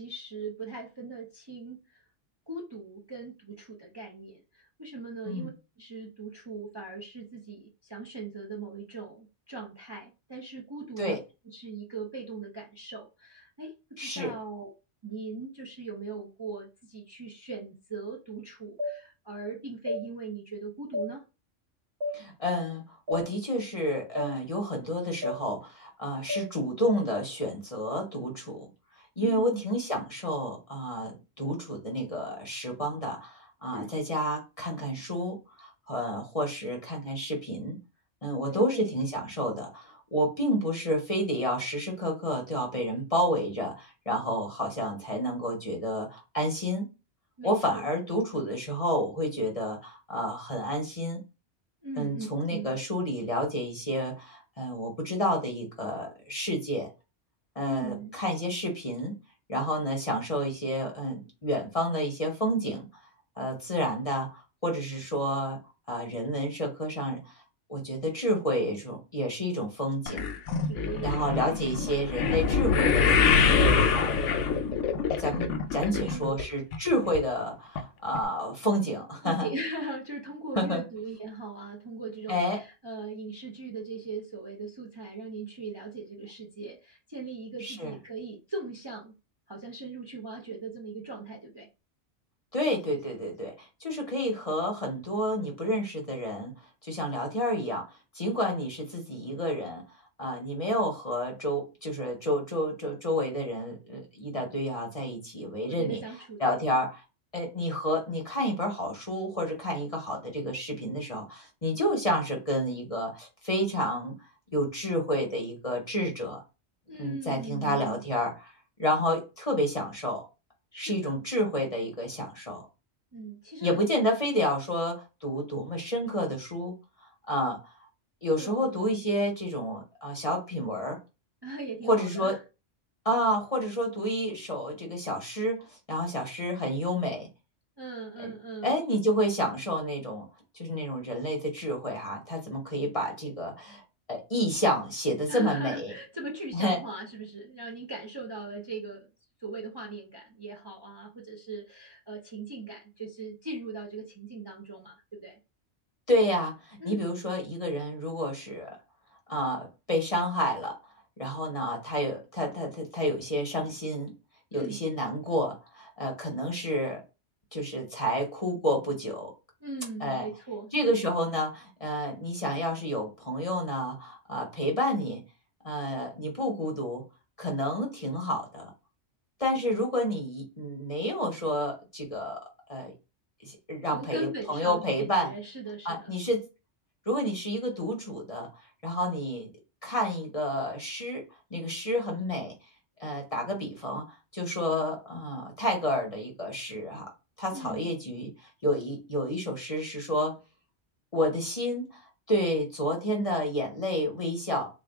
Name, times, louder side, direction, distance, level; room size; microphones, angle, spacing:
voice 1, 0.0-2.0 2.5-5.5 5.8-11.2 11.5-14.7 15.0-21.2 29.2-29.6 33.7-33.9 38.5-38.9 47.4-47.8 51.8-52.8 57.7-58.1 70.6-71.2 75.4-75.5 75.9-76.4 79.2-89.1 89.5-91.7 105.6-106.6 116.9-118.0 120.7-121.1 123.1-123.8 128.4-128.8 131.4-132.4 137.8-138.8 145.3-149.1 149.4-155.4 156.8-157.0 164.5-164.8 169.6-170.7 183.9-186.1 197.5-197.9, right 3 dB, 25° right, 0.6 m, -39 dB
voice 2, 14.0-14.3 22.1-28.7 29.2-37.8 38.2-46.9 47.4-51.2 52.0-56.9 57.6-59.2 59.5-62.9 63.4-65.6 65.9-67.2 67.7-70.3 71.0-74.2 75.2-79.5 80.6-80.8 82.3-82.6 87.6-87.9 92.5-96.5 96.8-97.8 98.1-99.8 100.2-106.0 106.4-106.9 107.3-114.1 114.5-116.4 117.0-118.5 118.8-120.2 120.8-122.6 123.6-126.7 127.3-127.7 128.2-131.0 131.9-132.4 133.0-137.3 138.2-138.3 138.6-140.2 140.5-143.8 144.1-145.9 146.5-146.8 156.1-158.8 159.3-160.7 161.2-164.1 164.5-167.0 167.5-169.3 170.0-170.3 170.7-175.2 175.6-177.0 177.4-178.7 179.4-182.4 182.7-182.9 183.4-185.3 185.8-186.4 187.1-188.5 188.8-189.5 189.8-191.2 191.5-192.5 193.0-194.1 194.3-197.1 197.4-198.3 198.6-200.3 201.1-204.7, equal, 35° left, 0.8 m, -30 dB
sound 1, 18.8-18.9 19.9-20.0 20.9-21.1 22.0-22.2 23.1-23.2 24.1-24.3 25.2-25.4 26.3-26.4, left 2 dB, 65° right, 1.3 m, -30 dB
sound 2, 70.1-76.4 76.7-77.2 77.8-77.9 78.1-78.2, left 5 dB, 90° left, 0.9 m, -25 dB
3.8 x 2.4 x 3.4 m
omnidirectional pair, 1.2 m